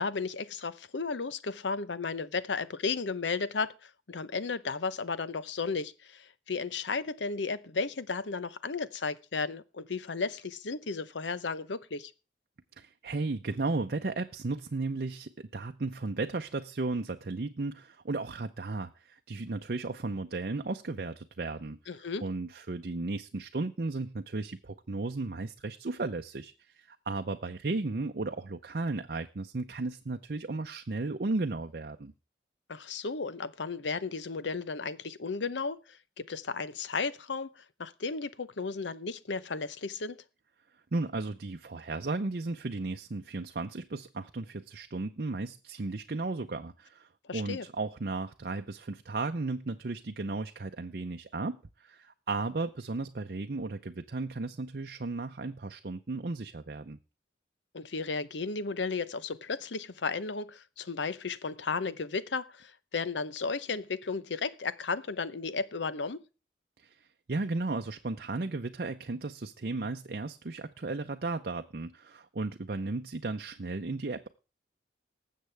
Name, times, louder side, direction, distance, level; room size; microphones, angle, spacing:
voice 1, 0.0-12.1 21.9-22.2 32.7-40.2 47.3-47.7 57.7-66.2, left 4 dB, 90° left, 0.8 m, -34 dB
voice 2, 12.8-21.8 22.2-32.1 40.9-57.0 66.8-74.3, right 3 dB, 55° right, 0.6 m, -35 dB
19.5 x 7.5 x 3.4 m
head